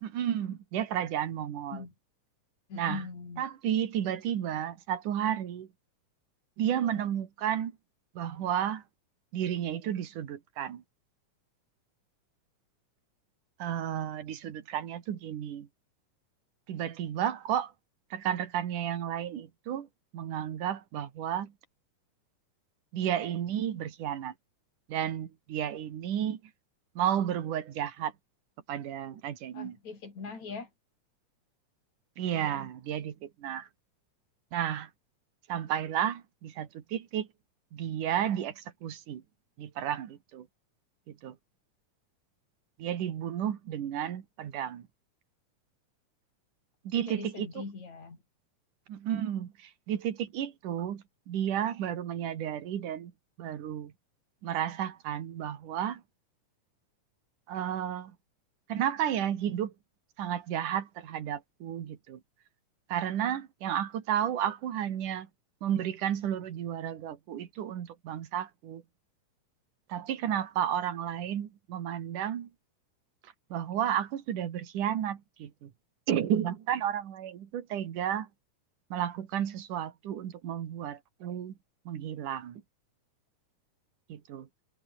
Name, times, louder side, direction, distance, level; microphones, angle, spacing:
voice 1, 0.0-1.8 2.8-3.0 3.4-5.7 6.6-7.7 8.2-8.8 9.3-10.8 13.6-15.7 16.7-17.7 18.1-19.9 20.1-21.5 22.9-24.3 24.9-26.4 27.0-28.1 28.7-29.8 32.2-33.7 34.5-34.9 35.5-37.3 37.7-39.2 39.6-40.5 41.1-41.4 42.8-44.9 46.9-47.6 48.9-53.1 53.4-53.9 54.4-56.0 57.5-58.1 58.7-59.7 60.2-62.2 62.9-65.3 65.6-68.8 69.9-72.5 73.5-75.7 76.1-78.3 78.9-81.5 81.9-82.6 84.1-84.5, right 10 dB, 70° right, 3.5 m, -32 dB
voice 2, 2.7-3.5 29.5-30.7 46.9-48.2, left 4 dB, 55° left, 6.8 m, -41 dB
omnidirectional pair, 3.8 m